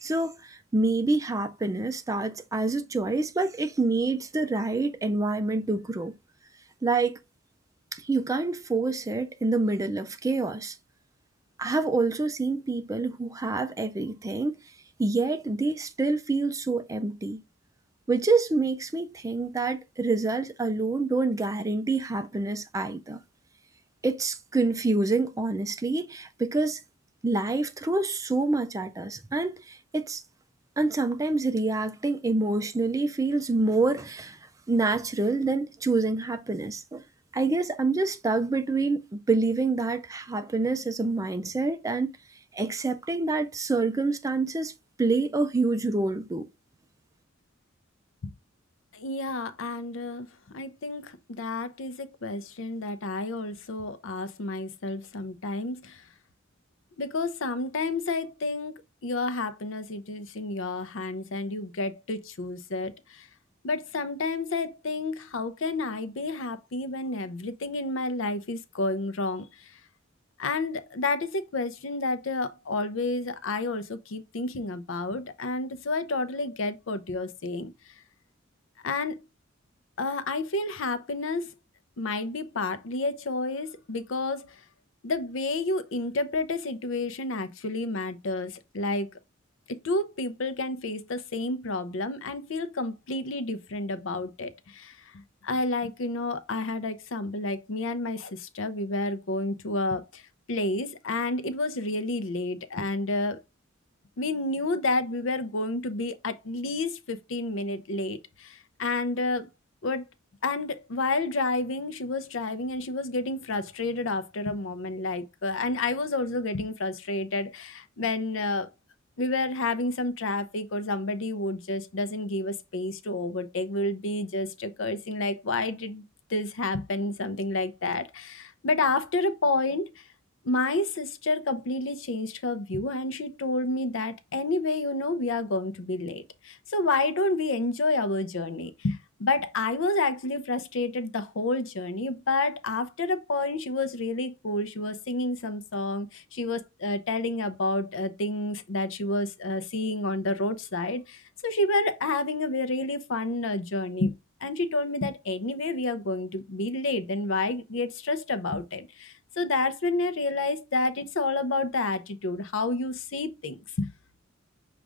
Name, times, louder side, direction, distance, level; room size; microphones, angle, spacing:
voice 1, 0.0-6.1 6.8-7.2 7.9-10.8 11.6-14.6 15.0-17.4 18.1-23.2 24.0-26.8 27.2-30.2 30.8-34.4 34.7-37.0 37.3-39.0 39.3-42.1 42.5-44.7 45.0-46.5, right 3 dB, 15° right, 0.4 m, -27 dB
voice 2, 48.9-56.0 57.0-63.3 63.6-69.5 70.4-77.7 78.8-79.2 80.0-81.5 82.0-84.5 85.0-89.1 89.7-100.2 100.5-103.4 104.2-109.5 109.8-110.0 110.4-118.7 119.2-126.0 126.3-129.9 130.4-154.1 154.4-163.9, left 2 dB, 65° left, 0.6 m, -30 dB
6.1 x 2.5 x 3.3 m
head